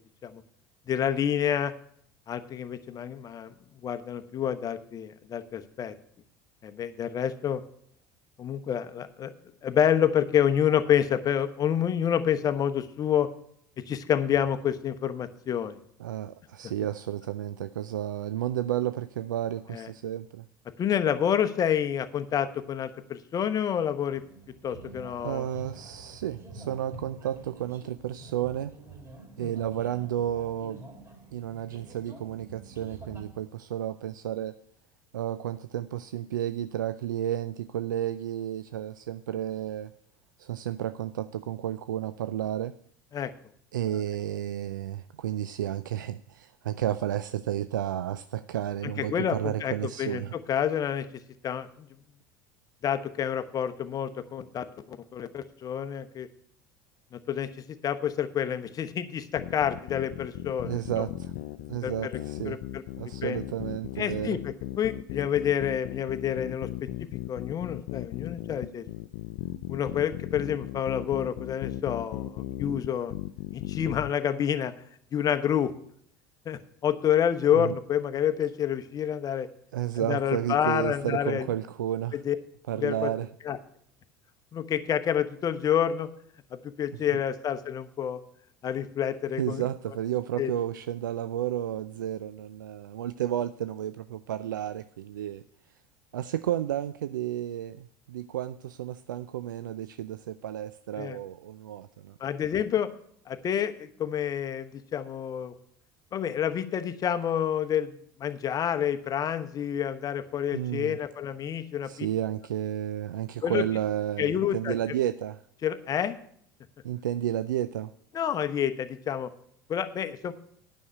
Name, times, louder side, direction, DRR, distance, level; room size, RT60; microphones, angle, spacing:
voice 1, 0.9-1.7 2.3-3.5 3.8-5.9 6.6-7.6 8.4-9.3 9.6-13.3 13.9-15.8 19.7-19.9 20.8-24.2 24.6-25.5 29.4-29.5 43.1-43.3 49.0-51.1 51.4-51.9 52.8-56.3 57.1-57.5 57.8-61.1 61.8-62.2 62.4-62.8 63.2-63.4 64.0-66.7 67.1-68.9 69.7-73.1 73.5-74.7 75.1-75.7 76.4-79.5 80.0-81.5 82.2-82.3 82.7-83.1 83.4-83.6 84.5-86.1 86.5-88.2 88.6-89.6 90.4-90.5 101.0-101.2 102.2-102.9 103.3-105.5 106.1-107.9 108.2-112.1 113.4-113.6 114.2-114.8 115.6-116.2 118.1-119.3 119.7-120.3, left 9 dB, 40° left, 9 dB, 1.0 m, -28 dB
voice 2, 16.0-20.5 25.2-28.7 29.4-30.8 31.3-34.5 35.1-39.9 40.4-42.7 43.7-50.3 60.6-61.3 61.7-62.6 63.0-64.4 77.5-77.7 79.4-82.2 82.7-83.3 89.4-95.4 96.1-102.2 110.5-111.0 111.8-115.4 116.8-117.9, right 11 dB, 85° right, 13 dB, 0.4 m, -32 dB
sound 1, 24.0-33.3, right 2 dB, 25° right, 3.3 m, -47 dB
sound 2, 59.4-74.1, left 15 dB, 65° left, 0.5 m, -37 dB
9.8 x 6.4 x 8.2 m, 0.66 s
hypercardioid pair, 75°, 10 cm